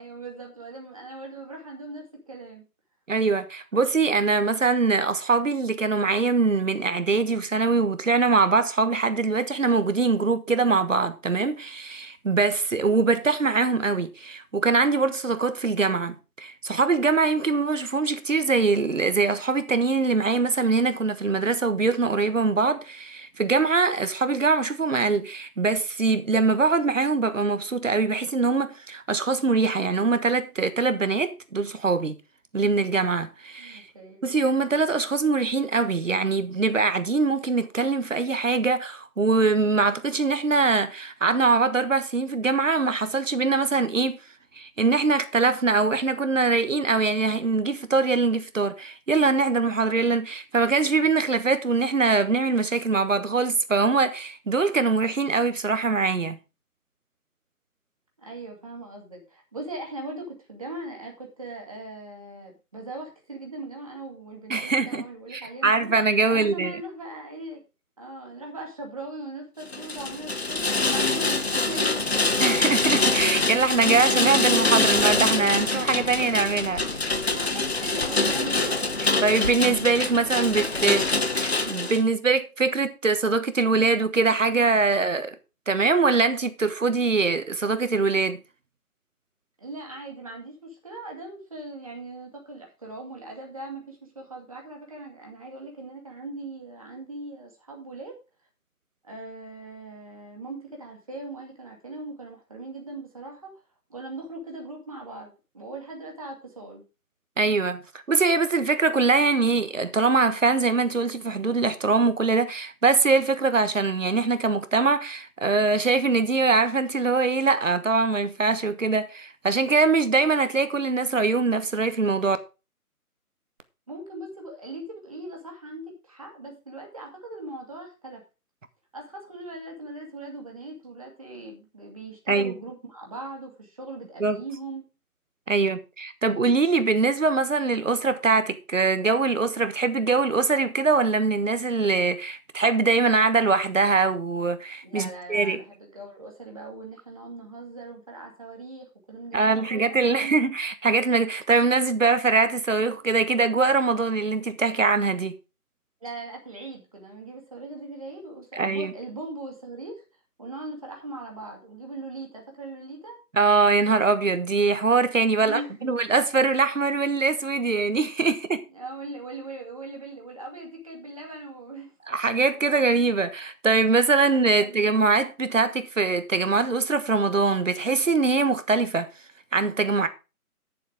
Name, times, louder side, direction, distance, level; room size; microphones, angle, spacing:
voice 1, 0.0-2.6 33.6-34.3 51.0-51.3 58.2-65.9 66.3-67.6 68.0-70.6 70.9-72.3 77.3-78.9 89.6-98.2 99.0-103.6 103.9-106.8 123.9-128.2 128.9-134.8 144.8-150.4 156.0-160.0 160.4-163.2 165.4-166.0 168.7-171.9 174.5-174.8, right 2 dB, 25° right, 2.3 m, -39 dB
voice 2, 3.1-32.2 32.5-33.8 34.2-44.2 44.6-56.4 64.5-65.0 65.3-66.7 72.4-76.8 79.0-81.1 81.4-85.3 85.7-88.4 107.4-107.8 108.1-122.4 132.3-132.5 134.2-134.4 135.5-145.6 149.3-155.3 158.6-158.9 163.4-168.6 172.1-179.1 179.5-180.1, right 4 dB, 55° right, 1.4 m, -23 dB
Rain, 69.7-82.0, left 3 dB, 45° left, 1.2 m, -24 dB
10.0 x 7.4 x 5.0 m
figure-of-eight pair, 180°, 45 cm